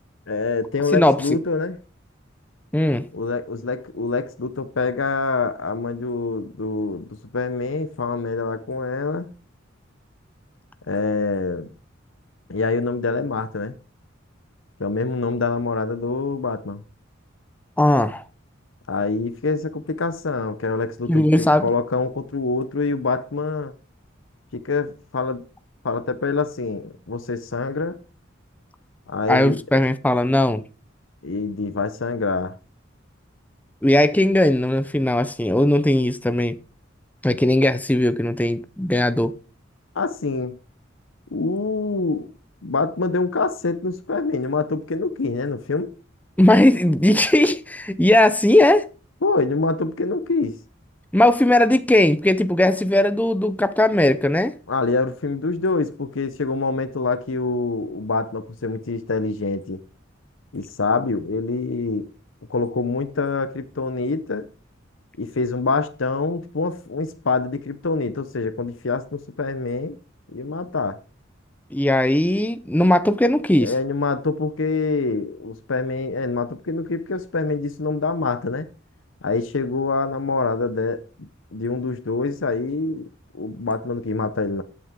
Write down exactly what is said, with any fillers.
É, tem o Lex Sinopse. Luthor, né? Hum. O, Le- os Lex, o Lex Luthor pega a a mãe do, do, do Superman, fala merda lá com ela. É, e aí o nome dela é Marta, né? Que é o mesmo nome da namorada do Batman. Ah. Aí fica essa complicação, que é o Lex Que Luthor ninguém tem que sabe. colocar um contra o outro e o Batman fica, fala, fala até pra ele assim, você sangra, Aí o aí Superman fala, não. ele vai sangrar. E aí quem ganha no final, assim? Ou não tem isso também? É que nem Guerra Civil, que não tem ganhador. Assim, o Batman deu um cacete no Superman, ele matou porque não quis, né, no filme? Mas, de quem? E é assim, é? Foi, ele matou porque não quis. Mas o filme era de quem? Porque, tipo, Guerra Civil era do, do Capitão América, né? Ali era o filme dos dois, porque chegou um momento lá que o, o Batman, por ser muito inteligente e sábio, ele colocou muita kryptonita e fez um bastão, tipo uma, uma espada de kryptonita, ou seja, quando enfiasse no Superman, ia matar. E aí, não matou porque não quis. É, ele matou porque o Superman, é, ele matou porque não queria, porque o Superman disse o nome da mata, né? Aí chegou a namorada de, de um dos dois, aí o Batman não quis matar ele, não.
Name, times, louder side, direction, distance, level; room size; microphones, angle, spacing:
voice 1, 0.3-1.8 3.1-9.3 10.9-11.7 12.5-13.7 14.8-16.8 18.9-23.7 24.5-25.4 25.8-28.0 29.1-29.6 31.2-32.5 39.9-40.6 41.3-42.3 42.6-45.9 49.2-50.6 54.7-59.8 60.5-62.1 62.5-64.5 65.2-70.0 70.3-71.0 73.6-78.7 79.2-83.1 83.3-84.6, left 3 dB, 90° left, 0.8 m, -25 dB
voice 2, 2.7-3.0 17.8-18.2 21.1-21.6 29.3-30.6 33.8-36.6 37.2-39.3 46.4-48.9 51.1-54.5 71.7-73.7, left 1 dB, 10° left, 0.6 m, -18 dB
13.5 x 8.5 x 3.7 m
head